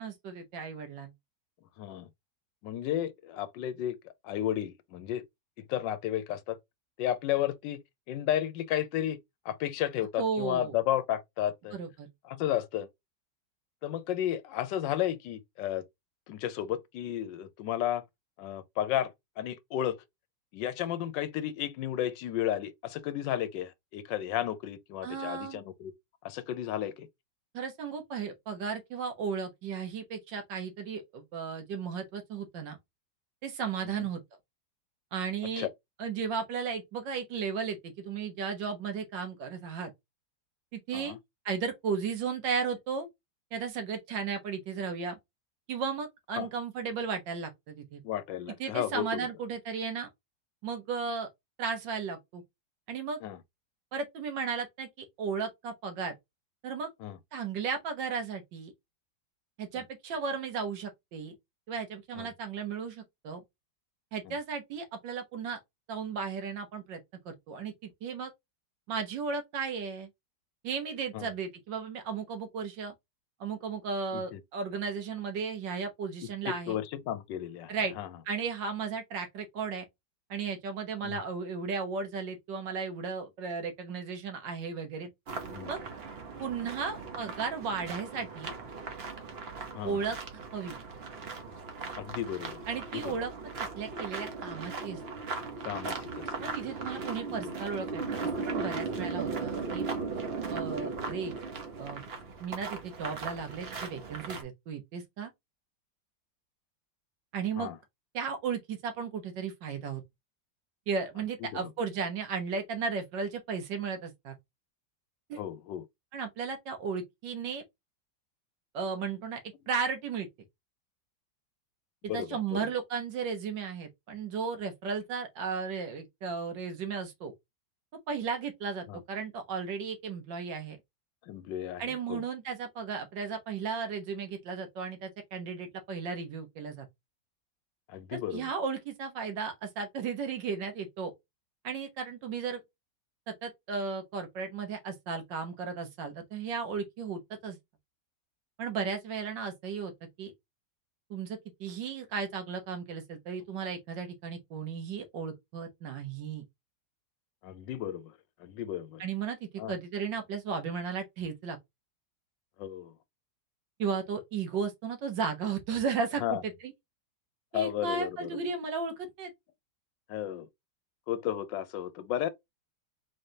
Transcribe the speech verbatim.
नसतो तिथे आई-वडिलांना. हां. म्हणजे आपले जे आई-वडील म्हणजे इतर नातेवाईक असतात, ते आपल्यावरती इनडायरेक्टली काहीतरी अपेक्षा ठेवतात किंवा हो. दबाव टाकतात. बरोबर. असंच असतं. तर मग कधी असं झालंय की अ, तुमच्यासोबत की तुम्हाला अ, पगार आणि ओळख याच्यामधून काहीतरी एक निवडायची वेळ आली. असं कधी झालंय का? एखाद्या ह्या नोकरीत किंवा त्याच्या अ आधीच्या नोकरीत असं कधी झालंय का? खरं सांगू पह पगार किंवा ओळख याही पेक्षा काहीतरी ब जे महत्त्वाचं होतं ना, ते हं, समाधान हं. होतं. आणि अच्छा. अ, जेव्हा आपल्याला एक बघा एक लेव्हल येते, की तुम्ही ज्या जॉबमध्ये काम करत आहात, तिथे हां. आयदर कोझी झोन तयार होतो, की आता सगळंच छान आहे आपण इथेच राहूया किंवा मग हां. अनकम्फर्टेबल वाटायला लागतं तिथे. वाटायला तिथे लागतं. ते हो, होतं समाधान तसं. कुठेतरी आहे ना, मग अ, त्रास व्हायला लागतो. आणि मग हां. परत तुम्ही म्हणालात ना, की ओळख का पगार? तर मग हां. चांगल्या पगारासाठी हं. ह्याच्यापेक्षा वर मी जाऊ शकते किंवा ह्याच्यापेक्षा मला हां. चांगलं मिळू शकतं. हं. ह्याच्यासाठी आपल्याला पुन्हा जाऊन बाहेर आहे ना, आपण प्रयत्न करतो आणि तिथे मग माझी ओळख काय आहे? हे मी देत जा हां. देते, की बाबा मी अमुक-अमुक वर्ष, अमुक-अमुक अ, इथे ऑर्गनायझेशनमध्ये ह्या-ह्या पोझिशनला इतके-इतके आहे. वर्ष काम केलेले आहे. राइट. हां, हां. आणि हा माझा ट्रॅक रेकॉर्ड आहे आणि ह्याच्यामध्ये मला हं. एव एवढे अवॉर्ड झालेत किंवा मला एवढं र रिकॉग्नायझेशन आहे वगैरे. मग पुन्हा पगार वाढायसाठी हां. ओळख हवी. अगदी बरोबर. आणि अगदी ती ओळख मग बरोबर. तिथल्या केलेल्या कामाची असते. कामाचीच मग असते. तिथे तुम्हाला कोणी पर्सनल ओळखायचं. असं पण बऱ्याच वेळेला होतं, की अ, "अरे, अ, मी ना तिथे जॉबला लागले, तिथे व्हेकन्सीज आहेत. तू येतेस का?" आणि मग हां. त्या ओळखीचा पण कुठेतरी फायदा होतो. की अ, म्हणजे अगदी त्या ऑफ बरोबर. कोर्स ज्यांनी आणलंय त्यांना रेफरलचे पैसे मिळत असतात. हो, हो. पण आपल्याला त्या ओळखीने अ, म्हणतो ना, एक प्रायोरिटी मिळते. तिथं बरोबर, शंभर बरोबर. लोकांचे रिझ्यूमे आहेत. पण जो रेफरलचा अ, रे एक अ, रिझ्यूमे असतो, तो पहिला घेतला जातो. हां. कारण तो ऑलरेडी एक एम्प्लॉयी आहे. एम्प्लॉयी आणि आहे. हो. म्हणून त्याचा पगार त्याचा पहिला रिझ्यूमे घेतला जातो आणि त्याच्या कँडिडेटला पहिला रिव्ह्यू केलं जातं. अगदी तर ह्या बरोबर. ओळखीचा फायदा असा कधीतरी घेण्यात येतो आणि कारण तुम्ही जर सतत अ, कॉर्पोरेटमध्ये असाल, काम करत असाल, तर ह्या ओळखी होतच असतात. पण बऱ्याच वेळेला ना असंही होतं, की तुमचं कितीही काय चांगलं काम केलं असेल, तरी तुम्हाला एखाद्या ठिकाणी कोणीही ओळखत नाही. अगदी बरोबर. अगदी बरोबर. आणि मग ना तिथे हां. कधीतरी ना आपल्या स्वाभिमानाला ठेच लागते. हो. किंवा तो इगो असतो ना, तो जागा होतो जरासा हां. कुठेतरी. हां. हे काय बरोबर, फालतूगिरी बरोबर. आहे, मला ओळखत नाहीत. हो. होतं, होतं. असं होतं. बऱ्याच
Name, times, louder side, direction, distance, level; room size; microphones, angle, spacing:
voice 1, 0.0-1.1 10.2-10.7 11.7-12.1 25.0-25.6 27.5-32.8 33.4-34.2 35.1-35.7 36.0-39.9 40.7-41.2 41.4-43.1 43.5-45.2 45.7-48.0 48.6-50.1 50.6-51.3 51.6-52.4 52.9-53.2 53.9-56.1 56.6-56.9 57.3-58.7 59.6-61.3 61.7-63.4 64.1-65.6 65.9-67.0 67.2-68.3 68.9-70.1 70.6-72.9 73.4-76.8 77.7-77.9 78.3-79.9 80.3-85.1 85.7-85.8 86.4-88.5 89.8-90.2 90.5-90.8 92.7-93.3 93.6-95.0 96.4-99.9 100.5-101.3 101.8-102.0 102.4-105.3 107.3-107.7 108.1-110.0 110.9-114.3 115.3-115.4 116.1-117.6 118.7-119.4 119.7-120.3 122.1-127.3 128.1-130.8 131.8-136.9 138.1-141.1 141.6-142.6 143.3-147.6 148.6-149.9 150.2-150.3 151.1-156.4 159.0-161.6 163.8-166.7 167.5-169.3, right 5 dB, 75° right, 1.6 m, -35 dB
voice 2, 1.8-2.1 2.6-5.2 5.7-6.6 7.0-7.8 8.1-9.2 9.4-11.8 12.2-12.9 13.8-15.8 16.3-18.0 18.4-20.0 20.5-25.9 26.2-27.1 33.8-34.1 35.6-35.7 40.9-41.2 46.3-46.5 48.0-49.3 53.2-53.4 57.0-57.2 59.7-59.8 62.1-62.3 64.3-64.4 71.1-71.3 74.1-74.4 76.4-78.1 81.0-81.2 85.5-85.7 89.7-90.0 92.0-92.6 92.9-93.1 95.6-96.3 107.6-107.8 111.5-111.6 115.4-115.9 122.1-122.7 128.9-129.0 131.2-132.2 137.9-138.5 157.4-158.1 158.4-159.0 159.6-159.7 162.6-162.9 166.2-166.4 167.5-168.4 170.1-170.5 171.1-172.3, left 11 dB, 80° left, 1.3 m, -33 dB
Steps mono, 85.3-104.4, right 4 dB, 50° right, 0.8 m, -38 dB
3.9 x 3.2 x 2.7 m
omnidirectional pair, 2.0 m